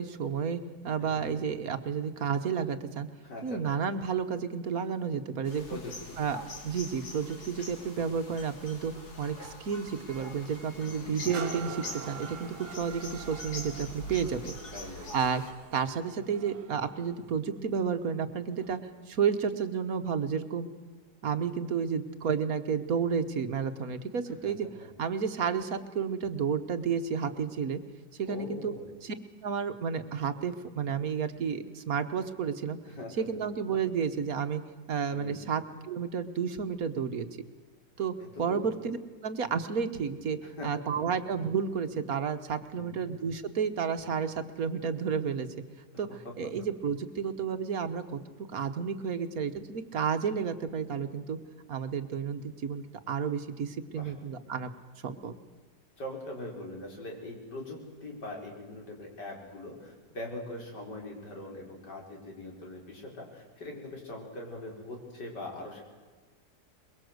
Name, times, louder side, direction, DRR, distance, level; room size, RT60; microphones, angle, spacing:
voice 1, 0.0-3.1 3.4-5.8 6.2-14.5 15.1-15.4 15.7-18.8 19.1-20.7 21.2-24.7 25.0-27.8 28.2-28.7 29.0-29.1 29.4-32.8 33.2-34.6 34.9-37.3 38.0-39.0 39.2-45.5 46.0-48.2 48.5-51.4 51.7-54.7 55.0-55.3, right 6 dB, 60° right, 10 dB, 1.6 m, -31 dB
voice 2, 3.2-3.6 5.7-6.2 10.8-11.2 14.6-15.1 24.4-24.5 24.8-24.9 28.3-28.8 32.9-33.2 35.1-35.4 38.2-38.6 40.4-40.9 42.7-43.0 45.9-46.3 53.9-54.1 56.0-65.8, left 1 dB, 85° left, 1 dB, 4.9 m, -42 dB
sound 1, 5.5-15.5, left 2 dB, 65° left, 3.5 m, -44 dB
sound 2, 11.3-18.9 19.5-19.6, right 8 dB, 80° right, 1.5 m, -46 dB
23.0 x 22.5 x 7.9 m, 1.4 s
omnidirectional pair, 1.8 m